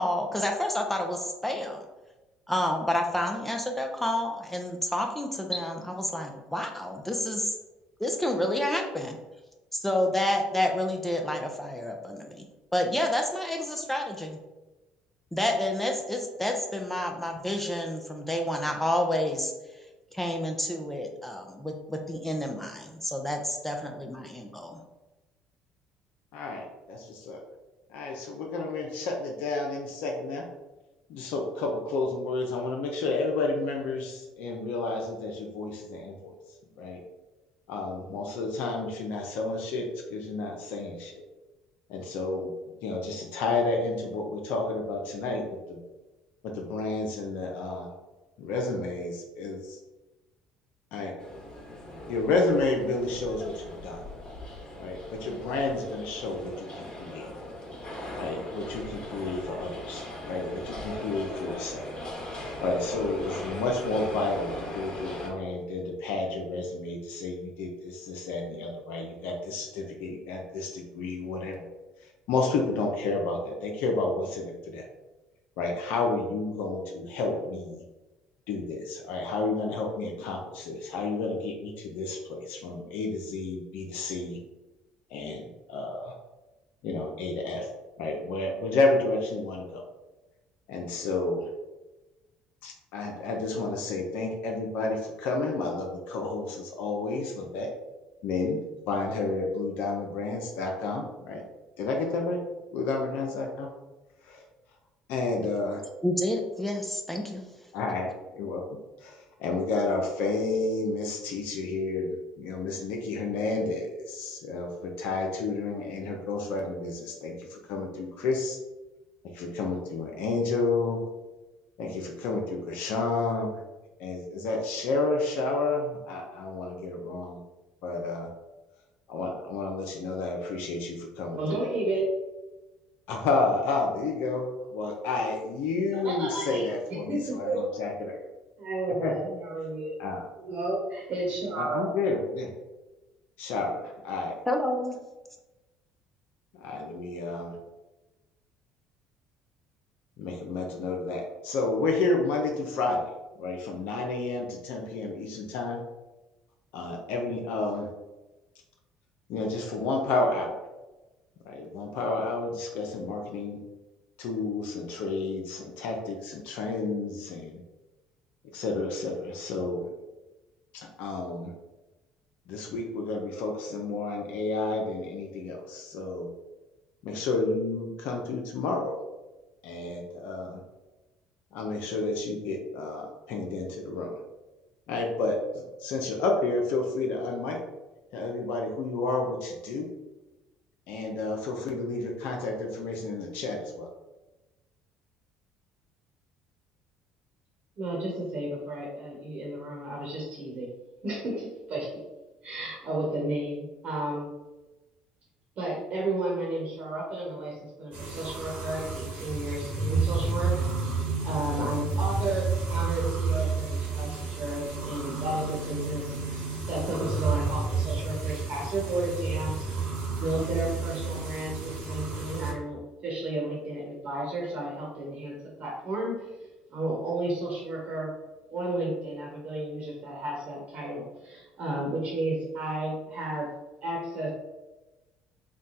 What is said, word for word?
call, because at first I thought it was spam. Um, but I finally answered their call, and talking to them, I was like, wow, this is this can really happen. So that that really did light a fire up under me. But yeah, that's my exit strategy. That and that's it's that's been my my vision from day one. I always came into it um, with with the end in mind. So that's definitely my end goal. All right, that's what's up. All right, so we're gonna be shutting it down in a second now. Just a couple of closing words. I want to make sure everybody remembers and realizes that your voice is the invoice, right? Um, most of the time, if you're not selling shit, it's because you're not saying shit. And so, you know, just to tie that into what we're talking about tonight with the with the brands and the uh, resumes is, all right, your resume really shows what you've done, right? But your brand is going to show what you can create, right? What you can create for others. Right, that you can create for yourself. Right, so it's much more vital to build your brand than to pad your resume to say you did this, this, that, and the other, right? You got this certificate, you got this degree, whatever. Most people don't care about that. They care about what's in it for them, right? How are you going to help me do this? All right, how are you going to help me accomplish this? How are you going to get me to this place from A to Z, B to C, and uh, you know, A to F, right? Where, whichever direction you want to go. And so I, I just want to say thank everybody for coming. My lovely co-host as always, Levette Min. Find her at blue diamond brands dot com, right? Did I get that right? blue diamond brands dot com. And uh you did, yes, thank you. All right, you're welcome. And we got our famous teacher here, you know, Miss Nikki Hernandez uh, for Tide Tutoring and her ghostwriting business. Thank you for coming through, Chris. Thank you for coming through, Angel. Thank you for coming through, Krishan. And is that Shara? Shara? I, I don't want to get it wrong, but uh, I want I want to let you know that I appreciate you for coming. Well, don't eat it. Ah, ah, there you go. Well, I you say that for me, so I don't jack it up. I will. Uh, no, it's Shara. Uh, I'm good. Yeah. Shara. All right. Hello. All right. Let me um. make a mental note of that. So we're here Monday through Friday, right, from nine a.m. to ten p.m. Eastern Time. Uh, every, um, you know, just for one power hour, right? One power hour discussing marketing tools and trades and tactics and trends and et cetera, et cetera. So um, this week we're going to be focusing more on A I than anything else. So make sure you come through tomorrow. And uh, I'll make sure that you get uh, pinged into the room. All right, but since you're up here, feel free to unmic, tell everybody who you are, what you do, and uh, feel free to leave your contact information in the chat as well. No, just to say before I, uh, you in the room, I was just teasing, but uh, with the name. Um, But everyone, my name is Shara Ruffin. I'm a licensed clinical social worker, eighteen years in social work. Um, I'm an author, founder, and C E O of Life Insurance, and that is a business that focuses on helping social workers pass their board exams, build their personal brands with LinkedIn. I'm officially a LinkedIn advisor, so I help to enhance the platform. I'm the only social worker on LinkedIn. I have a million users that has that title, um, which means I have access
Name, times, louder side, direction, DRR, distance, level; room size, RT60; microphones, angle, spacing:
voice 1, 0.0-1.8 2.5-7.5 8.0-9.2 9.7-12.5 12.7-14.4 15.3-19.5 20.1-24.8 106.0-107.4 144.5-145.0, left 1 dB, 5° left, 2 dB, 0.5 m, -29 dB
voice 2, 26.3-27.4 27.9-30.4 31.1-36.3 36.8-37.0 37.7-41.2 41.9-42.5 42.8-45.8 46.4-47.9 48.4-49.8 50.9-51.1 52.1-54.0 54.8-57.3 58.2-61.8 62.6-71.7 72.3-74.9 75.6-77.8 78.5-84.4 85.1-86.1 86.8-87.7 88.0-89.8 90.7-91.5 92.6-97.7 98.2-101.4 101.8-102.4 102.7-103.7 104.2-104.4 105.1-105.8 107.7-108.1 108.4-108.6 109.0-118.6 119.3-121.0 121.8-123.6 124.0-127.4 127.8-128.3 129.1-131.6 133.1-134.5 134.7-138.1 139.0-139.1 140.0-140.2 141.6-142.5 143.4-144.4 146.5-147.6 150.2-153.1 153.4-155.8 156.7-157.9 159.3-160.6 161.4-163.6 164.2-167.6 168.5-169.9 170.7-171.5 172.5-176.3 177.0-179.0 179.6-180.6 181.5-184.1 184.9-187.6 188.1-189.9 190.9-193.9, left 3 dB, 75° left, 1 dB, 0.5 m, -31 dB
sound 1, 51.2-65.3, left 1 dB, 30° left, 1.1 m, -39 dB
voice 3, 131.4-132.2 135.9-136.7 137.1-137.8 138.6-140.0 140.4-141.9 197.8-200.7 201.0-202.0 202.4-204.3 205.6-219.9 220.2-226.3 226.7-228.1 228.5-233.5 233.8-234.3, right 1 dB, 55° right, -2 dB, 1.2 m, -32 dB
sound 2, 207.9-222.5, right 4 dB, 70° right, 1.4 m, -31 dB
3.5 x 2.2 x 4.0 m, 1.1 s
supercardioid pair, 75°, 3 cm